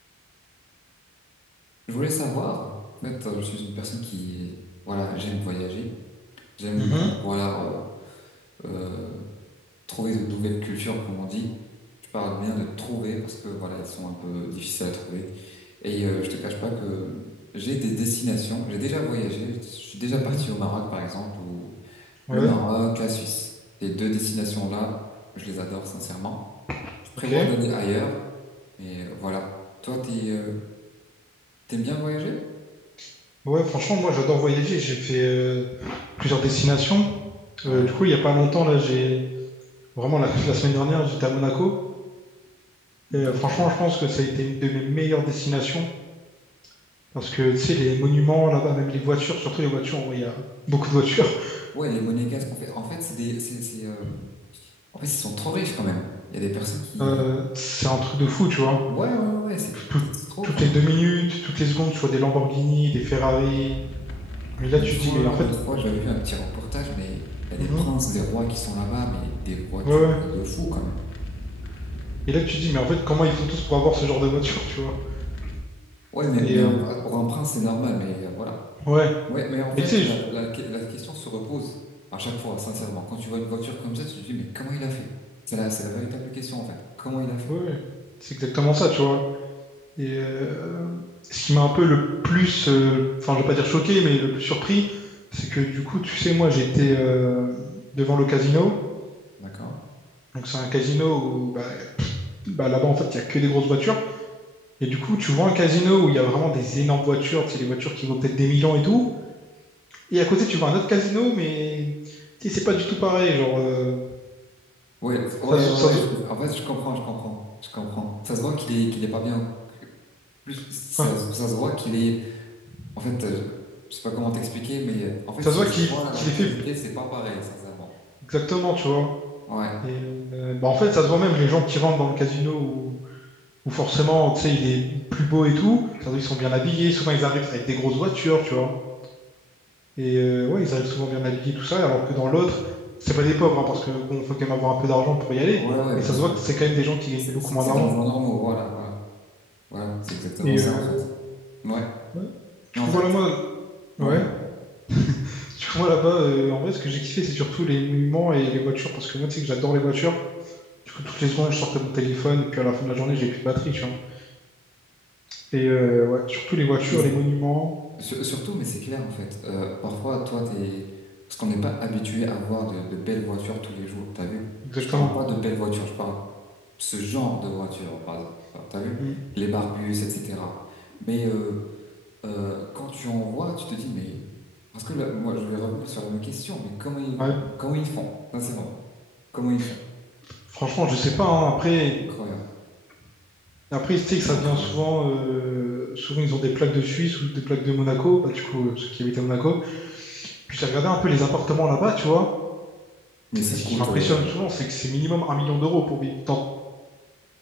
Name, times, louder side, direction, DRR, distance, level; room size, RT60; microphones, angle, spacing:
voice 1, 1.9-2.7 3.0-4.5 4.9-5.9 6.6-8.2 8.6-9.2 9.9-11.5 12.1-17.2 17.5-23.5 23.8-24.9 25.3-26.3 27.2-28.2 28.8-29.5 29.8-30.5 31.7-32.4 37.7-37.9 43.1-43.7 51.7-54.3 54.6-57.3 58.9-59.7 60.4-60.8 64.6-67.2 67.5-71.0 76.1-78.5 79.3-81.7 82.1-85.1 85.5-87.5 99.4-99.7 115.0-116.0 116.2-117.4 117.7-119.5 120.5-122.5 123.0-123.6 123.9-127.9 129.5-129.8 145.6-146.3 147.4-148.9 149.7-150.8 151.6-151.8 152.7-153.0 154.0-154.2 166.9-167.1 168.0-170.8 171.4-174.4 174.9-176.1 176.8-178.2 178.7-181.6 182.2-184.2 184.7-188.1 188.3-188.7 189.3-189.8 192.2-192.4 194.3-194.7 203.3-204.3, equal, 25° left, 0 dB, 1.2 m, -28 dB
voice 2, 6.8-7.1 20.1-20.4 22.3-22.5 26.8-26.9 27.2-27.5 33.0-33.1 33.4-37.2 37.6-39.2 40.0-41.7 43.1-45.9 47.1-51.7 54.0-54.3 57.0-58.8 59.7-60.0 60.4-63.8 64.6-65.5 67.6-67.9 69.8-70.2 72.3-75.2 76.4-76.8 78.8-79.1 79.7-80.1 87.5-87.8 88.2-89.2 90.0-91.0 91.3-98.7 100.3-102.1 102.4-104.2 104.8-109.0 110.1-114.1 115.5-116.0 121.0-121.1 122.8-122.9 125.4-126.5 128.3-129.1 129.8-133.2 133.7-138.7 140.0-142.7 143.0-145.6 146.0-147.9 150.4-151.1 152.1-152.3 152.8-153.4 154.0-154.3 154.9-160.1 160.4-160.5 160.9-164.3 165.5-167.7 174.6-175.1 179.0-179.2 187.2-187.4 189.6-189.7 190.5-191.9 193.7-202.3 203.5-206.4, left 1 dB, 5° left, -2 dB, 0.6 m, -22 dB
sound 1, 62.9-75.6, equal, 55° left, 1.2 m, -33 dB
9.6 x 4.8 x 6.1 m, 1.3 s
head